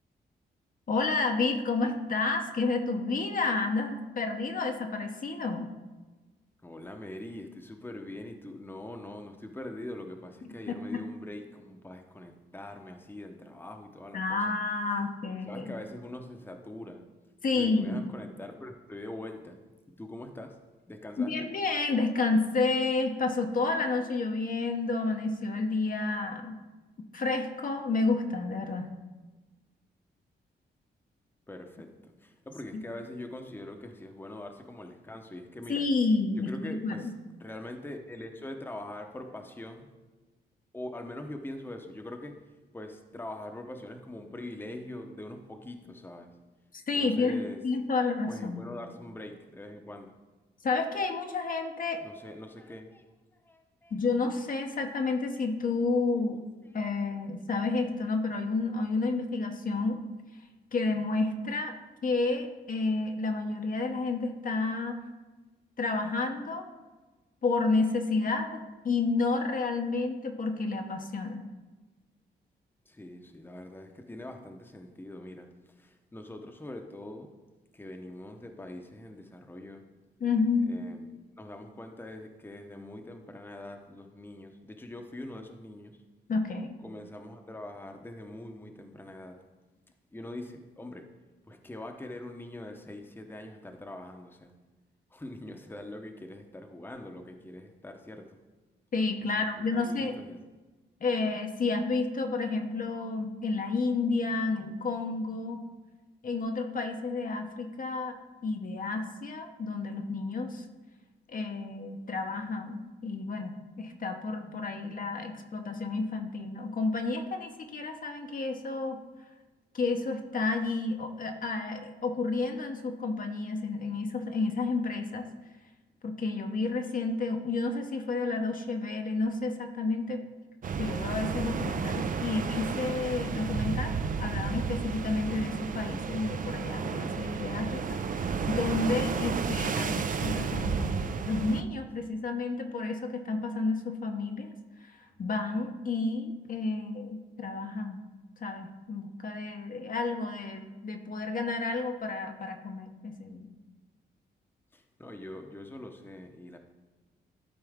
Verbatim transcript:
Hola David, ¿cómo estás? ¿Qué es de tu vida? ¿Andas perdido, desaparecido? Hola Mary, estoy súper bien y tú, no, no, no estoy perdido. Lo que pasa es que ayer me dio un break como para desconectarme así del trabajo y todas las cosas. Ah, Tú sabes que a ok. veces uno se satura. Entonces me voy a Sí, desconectar, pero estoy de vuelta. ¿Y tú cómo estás? ¿Descansaste? bien, bien, descansé, pasó toda la noche lloviendo, amaneció el día fresco, me gusta, de verdad. Perfecto. No, porque es que a veces yo considero que sí es bueno darse como el descanso. Y es que mira, Sí, yo creo estoy que de acuerdo. pues realmente el hecho de trabajar por pasión, o al menos yo pienso eso. Yo creo que pues trabajar por pasión es como un privilegio de unos poquitos, ¿sabes? Sí, tienes, Entonces, tienes toda la pues es bueno razón. darse un break de vez en cuando. ¿Sabes que hay mucha No gente? sé, no sé qué. Yo no sé exactamente si tú eh, sabes esto, ¿no? Pero hay un- hay una investigación que demuestra que eh, la mayoría de la gente está trabajando por necesidad y no realmente porque le apasiona. Sí, sí, la verdad es que tiene bastante sentido. Mira, nosotros sobre todo que venimos de países en desarrollo, Ujú. eh, nos damos cuenta de que desde muy temprana edad los niños, de hecho yo fui uno de esos niños, Ok. comenzamos a trabajar desde muy, muy temprana edad. Y uno dice, hombre, pues ¿qué va a querer un niño de seis siete años estar trabajando? O sea, un niño se da lo que quiere es estar jugando, lo que quiere es estar, ¿cierto? Sí, claro. Yo no Sentaditos y sé así. eh, si has visto, por ejemplo, en la India, en el Congo, en otros países de África y de Asia, donde los niños eh, trabajan y bueno, está por, por ahí la explotación infantil, ¿no? Compañías que ni siquiera saben que eso, que eso está allí o- eh, ah, ocurriendo en sus compañías, en, en esos, en esas empresas porque yo vi reciente, yo no sé si fue de la Deutsche Welle, no sé exactamente, porque yo veo a veces documentales, y vi ese documental, hablaban específicamente de esos países de por allá, de Asia y de África, donde este, las- los, los niños, precisamente por eso que están pasando en sus familias, van y eh, trabajan, ¿sabes? En busca de, de algo, de, de poder ganar algo para, para comer ese día. No, yo, yo eso lo sé y la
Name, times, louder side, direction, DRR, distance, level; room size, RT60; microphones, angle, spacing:
voice 1, 0.9-5.7 10.7-11.0 14.1-15.7 17.4-18.1 21.2-26.6 27.1-28.9 35.7-37.1 46.9-48.7 50.6-52.0 53.9-56.4 56.7-60.0 60.7-61.7 62.0-65.0 65.8-66.6 67.4-71.5 80.2-80.7 86.3-86.8 98.9-100.1 101.0-105.6 106.2-108.2 108.4-110.6 111.3-119.0 119.7-125.3 126.0-130.2 130.8-144.5 145.2-148.0 148.4-153.5, left 3 dB, 50° left, 4 dB, 0.9 m, -30 dB
voice 2, 6.6-14.5 15.5-17.1 17.5-19.6 19.9-20.6 20.9-21.5 31.5-35.8 36.4-37.1 37.4-39.9 40.7-42.4 42.7-46.3 46.9-47.6 48.3-50.1 52.0-53.1 53.4-53.9 56.1-56.2 56.6-56.8 72.9-77.3 77.7-79.8 80.7-81.1 81.4-86.0 86.8-89.4 90.1-91.1 91.5-94.5 95.1-98.4 99.3-100.4 154.7-156.6, left 1 dB, 10° left, 4 dB, 0.9 m, -43 dB
sound 1, 130.6-141.6, right 5 dB, 50° right, 0.5 m, -32 dB
12.5 x 4.4 x 3.6 m, 1.2 s
cardioid pair, 80°, 18 cm